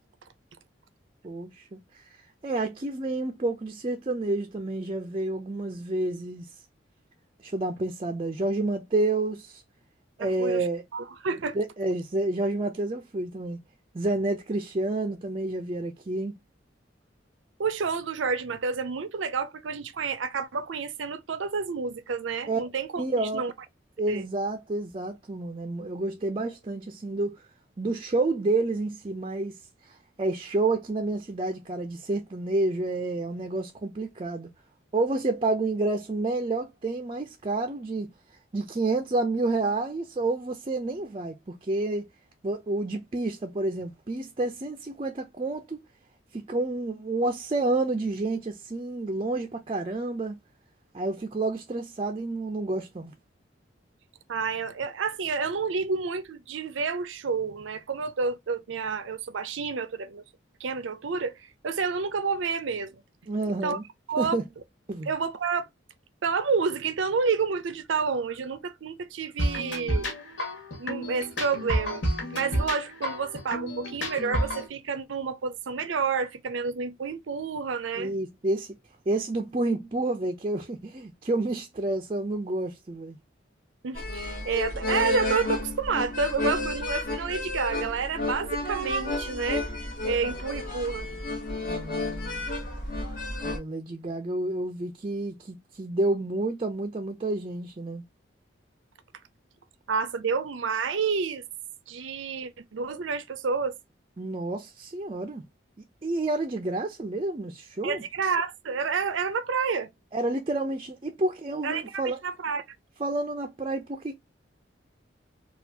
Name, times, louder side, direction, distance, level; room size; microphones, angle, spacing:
voice 1, 1.2-1.8 2.1-6.4 7.4-9.6 10.2-10.8 11.5-13.6 13.9-16.3 22.5-22.6 23.0-23.4 24.0-27.4 27.8-29.6 29.8-34.5 34.9-38.1 38.5-42.1 42.4-45.8 46.3-50.4 50.9-53.1 63.3-63.8 64.2-64.4 64.9-65.1 78.0-78.8 79.1-83.2 91.6-92.4 93.4-98.0 104.2-105.5 106.0-108.0 110.1-112.2 113.0-114.1, right 2 dB, 30° right, 0.4 m, -29 dB
voice 2, 10.2-11.6 17.6-23.5 24.1-24.3 54.3-60.2 60.6-62.9 63.6-63.8 64.1-64.4 65.1-65.7 66.2-70.1 70.8-72.0 72.3-78.1 83.8-89.7 90.0-91.1 99.9-101.4 101.9-103.8 107.8-109.9 111.6-112.6, right 5 dB, 85° right, 0.5 m, -29 dB
sound 1, 69.4-74.7, equal, 65° left, 1.9 m, -30 dB
sound 2, 83.9-93.6, left 2 dB, 50° left, 1.6 m, -31 dB
4.2 x 2.4 x 2.7 m
head